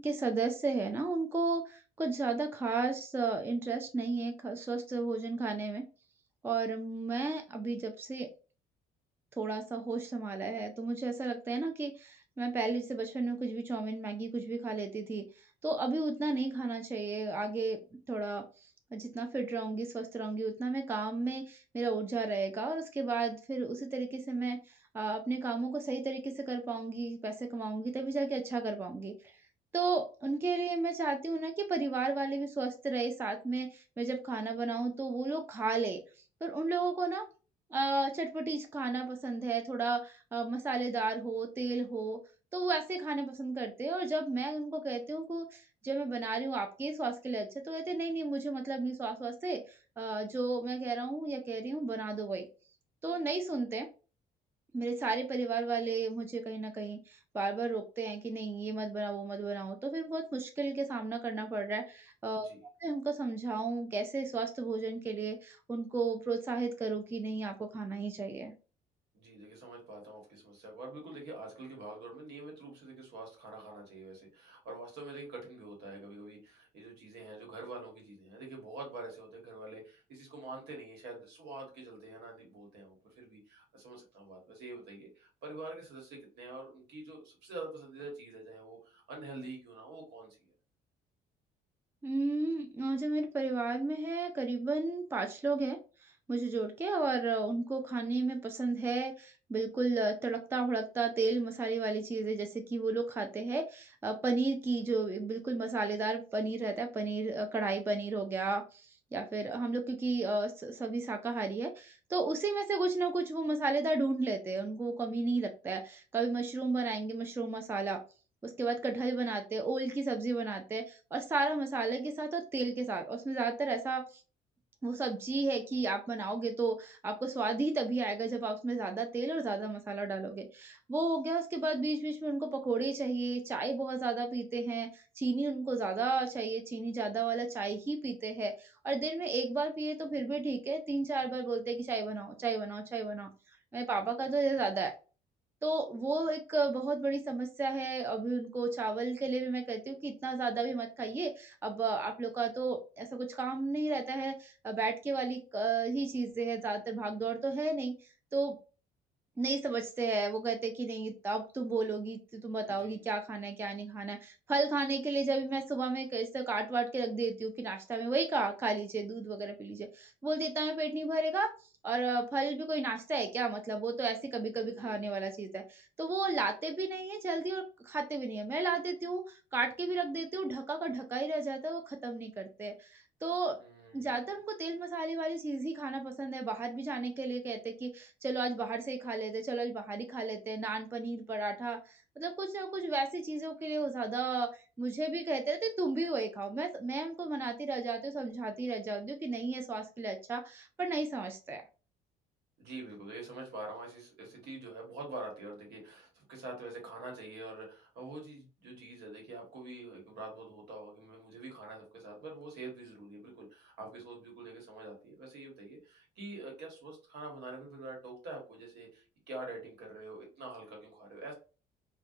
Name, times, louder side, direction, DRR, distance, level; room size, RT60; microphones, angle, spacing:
voice 1, 0.0-5.8 6.4-8.3 9.4-17.8 18.1-29.1 29.7-36.0 36.4-37.3 37.7-42.2 42.5-52.5 53.0-53.9 54.7-62.5 62.8-68.5 92.0-118.0 118.4-124.2 124.8-143.3 143.7-144.9 145.6-157.9 158.3-158.6 159.4-171.5 171.8-183.6 183.9-201.6, right 3 dB, 15° right, 6 dB, 0.3 m, -33 dB
voice 2, 69.1-90.5 162.7-163.0 174.6-175.2 183.6-184.3 202.6-221.3, right 2 dB, 80° right, 1 dB, 1.1 m, -46 dB
2.7 x 2.2 x 2.3 m, 0.34 s
cardioid pair, 110°, 17 cm